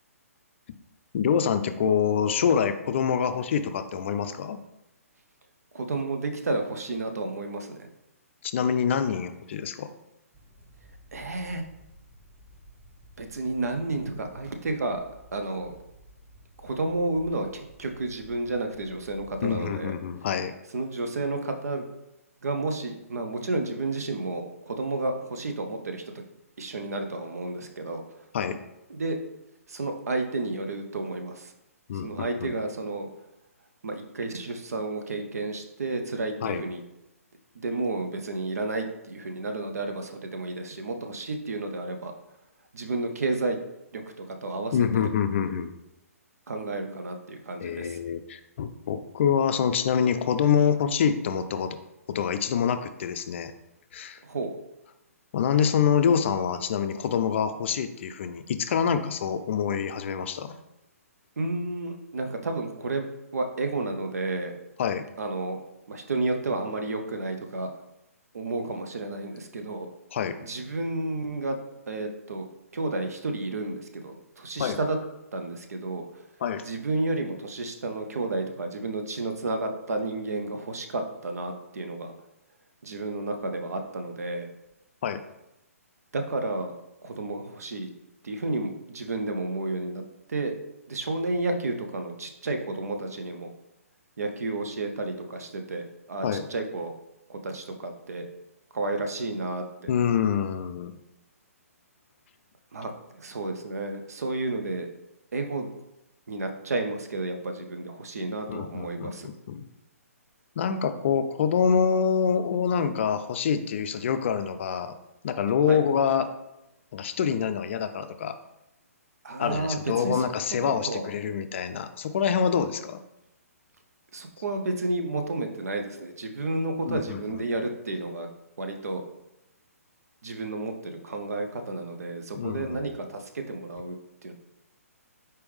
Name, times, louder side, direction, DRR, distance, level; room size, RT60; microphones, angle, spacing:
voice 1, 1.1-4.6 8.4-9.9 19.4-20.5 28.3-28.6 31.9-32.5 36.4-36.6 44.7-45.7 47.6-51.8 52.1-53.5 53.9-54.2 55.3-60.5 64.8-65.1 70.1-70.4 74.6-74.8 76.4-76.7 85.0-85.2 96.2-96.5 99.9-101.0 108.5-109.1 109.5-109.7 110.6-114.9 115.2-116.3 116.9-118.4 119.4-123.0 126.8-127.2 132.3-132.9, left 7 dB, 50° left, 10 dB, 0.4 m, -26 dB
voice 2, 5.7-7.9 11.1-11.6 13.2-15.0 15.3-15.7 16.6-19.9 20.7-21.8 22.4-26.0 26.6-28.0 28.9-29.2 29.7-31.5 32.0-33.1 33.8-36.8 37.5-42.1 42.7-43.6 43.9-45.1 46.5-48.0 54.2-54.5 61.4-63.0 63.3-64.6 65.2-67.7 68.3-69.9 70.4-71.6 71.9-72.4 72.7-75.0 75.3-76.2 76.6-82.1 82.8-84.5 86.1-86.7 87.0-87.9 88.2-90.0 90.3-90.5 90.9-93.5 94.2-96.9 97.3-98.3 98.7-99.9 102.7-104.9 105.3-105.7 106.3-109.3 115.7-115.8 119.2-120.2 120.6-121.1 124.1-128.3 128.6-129.0 130.2-134.0 134.2-134.3, right 2 dB, 75° right, 5 dB, 0.7 m, -31 dB
sound 1, 10.3-19.7, equal, 20° right, 0.8 m, -53 dB
4.4 x 3.4 x 3.1 m, 0.90 s
hypercardioid pair, 140°, 8 cm